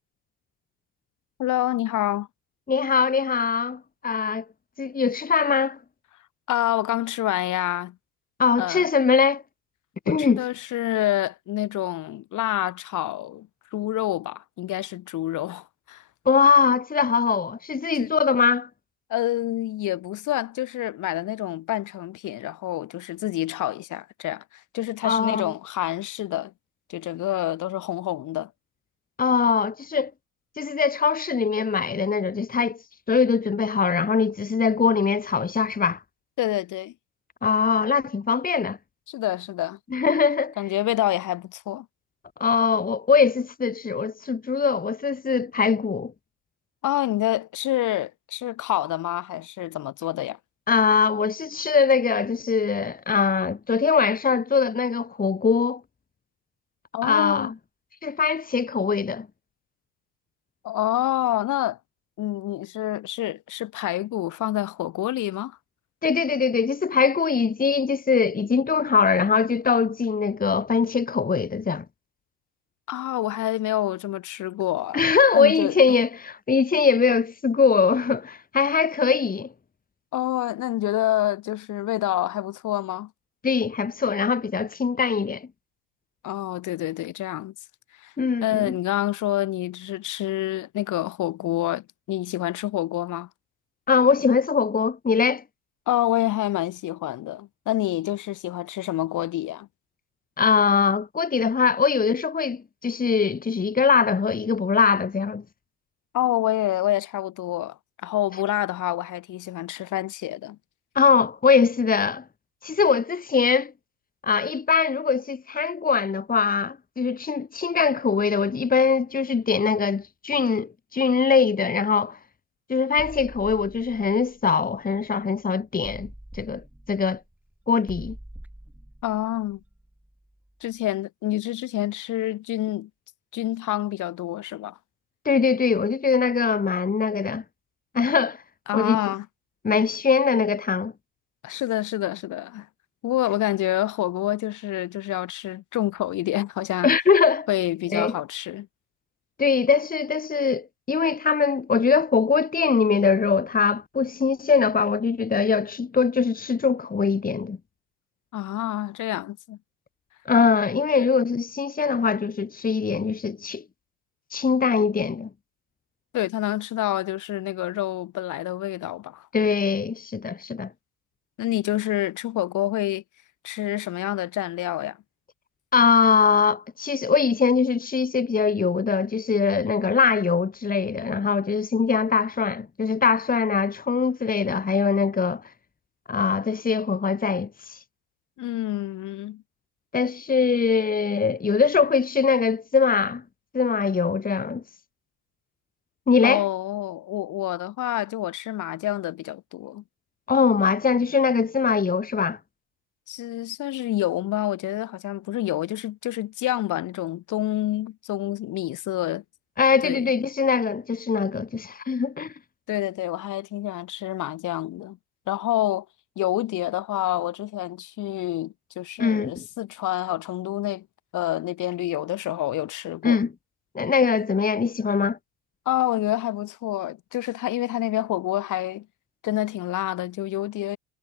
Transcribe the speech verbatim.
Hello，你好。你好，你好，啊、这有吃饭吗？啊，我刚吃完呀。哦，吃呃，什么嘞？我吃的是那种辣炒猪肉吧，应该是猪肉。哇，吃的好好哦，是自己做的吗？嗯，也不算，就是买的那种半成品，然后就是自己炒一下，这样。就是它是那种哦韩式的，就整个都是红红的。哦，就是就是在超市里面买的那种，就是它所有都准备好了，然后你只是在锅里面炒一下，是吧？对对对，哦，那挺方便的。是的，是的，感觉味道也还不错。哦，我我也是吃的吃，我吃猪肉，我这是排骨。哦，你的是是烤的吗？还是怎么做的呀？啊、我是吃的那个，就是啊、昨天晚上做的那个火锅。哦，啊、是番茄口味的。哦，那嗯，你是是是排骨放在火锅里吗？对对对对对，就是排骨已经就是已经炖好了，然后就倒进那个番茄口味的这样。啊，我还没有这么吃过。我那你觉以前也我以前也没有吃过，还还可以。哦，那你觉得就是味道还不错吗？对，还不错，然后比较清淡一点。哦，对对对，这样子。呃，嗯。你刚刚说你只是吃那个火锅，你喜欢吃火锅吗？啊，我喜欢吃火锅，你嘞？哦，我也还蛮喜欢的。那你就是喜欢吃什么锅底呀？啊，锅底的话，我有的时候会就是就是一个辣的和一个不辣的这样子。哦，我也我也差不多。然后不辣的话，我还挺喜欢吃番茄的。哦，我也是的。其实我之前啊，一般如果去餐馆的话，就是清清淡口味的，我一般就是点那个菌菌类的，然后就是番茄口味，我就是很少很少很少点这个这个锅底。哦，之前的你是之前吃菌菌汤比较多是吧？对对对，我就觉得那个蛮那个的，我就觉啊，蛮鲜的那个汤。是的，是的，是的。不过我感觉火锅就是就是要吃重口一点，好像会比较对。好吃。对，但是但是，因为他们，我觉得火锅店里面的肉它不新鲜的话，我就觉得要吃多，就是吃重口味一点的。啊，这样子。嗯，因为如果是新鲜的话，就是吃一点就是清清淡一点的。对，它能吃到就是那个肉本来的味道吧。对，是的，是的。那你就是吃火锅会吃什么样的蘸料呀？啊、其实我以前就是吃一些比较油的，就是那个辣油之类的，然后就是新疆大蒜，就是大蒜啊、葱之类的，还有那个啊、这些混合在一起。嗯，但是有的时候会吃那个芝麻芝麻油这样子。你嘞？哦，我我的话就我吃麻酱的比较多。哦，麻酱就是那个芝麻油是吧？是算是油吗？我觉得好像不是油，就是就是酱吧，那种棕棕米色。哎，对对对，对，就是那个，就是那个，就是。对对对，我还挺喜欢吃麻酱的。然后油碟的话，我之前去就是嗯四川还有成都那呃那边旅游的时候有吃过。嗯，那那个怎么样？你喜欢吗？啊，我觉得还不错，就是它，因为它那边火锅还真的挺辣的，就油碟。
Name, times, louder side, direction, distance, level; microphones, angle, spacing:
voice 1, 1.4-2.3 6.5-7.9 8.6-8.9 10.0-16.0 17.9-18.1 19.1-24.4 24.7-26.5 26.9-28.5 36.4-36.9 39.1-39.8 40.6-41.9 46.8-50.4 56.9-57.5 60.6-61.8 62.2-65.6 72.9-75.0 75.3-75.7 80.1-83.1 86.2-87.5 88.0-88.1 88.4-93.3 95.9-99.7 106.1-110.6 129.0-129.6 130.6-132.9 133.3-134.8 138.7-139.2 141.4-142.7 143.0-146.9 147.5-148.7 158.3-159.6 161.0-161.1 166.1-169.3 171.4-173.0 173.4-175.0 188.4-189.4 196.2-199.8 203.1-209.2 209.8-210.1 212.7-215.0 215.3-215.8 216.2-220.8 221.1-223.2 225.6-228.8 229.2-230.8, left 14 dB, 40° left, 3.4 m, -27 dB
voice 2, 2.7-4.4 4.8-5.8 8.4-9.4 10.1-10.4 16.2-18.7 25.0-25.4 29.2-30.1 30.6-32.8 33.1-36.0 37.4-38.8 39.9-40.5 42.4-46.1 50.7-55.8 57.0-57.5 58.0-59.3 66.0-71.8 74.9-79.5 83.4-85.5 88.2-88.7 93.9-95.4 100.4-105.4 110.9-112.2 112.6-113.7 114.2-122.2 122.7-126.1 126.3-126.6 126.9-127.2 127.7-128.1 135.2-137.4 137.9-138.4 138.7-139.0 139.6-140.9 146.8-147.5 147.9-148.2 149.4-157.6 160.3-163.6 164.3-165.3 169.3-170.7 175.7-185.4 186.1-187.8 189.9-193.2 193.5-194.6 196.1-196.4 200.3-202.4 209.6-212.3 219.0-219.4 223.0-223.3 223.7-225.2, left 5 dB, 20° left, 2.9 m, -22 dB
tiny bass, 123.0-125.3 125.8-130.5, right 1 dB, 5° right, 7.1 m, -44 dB
figure-of-eight pair, 65°, 44 cm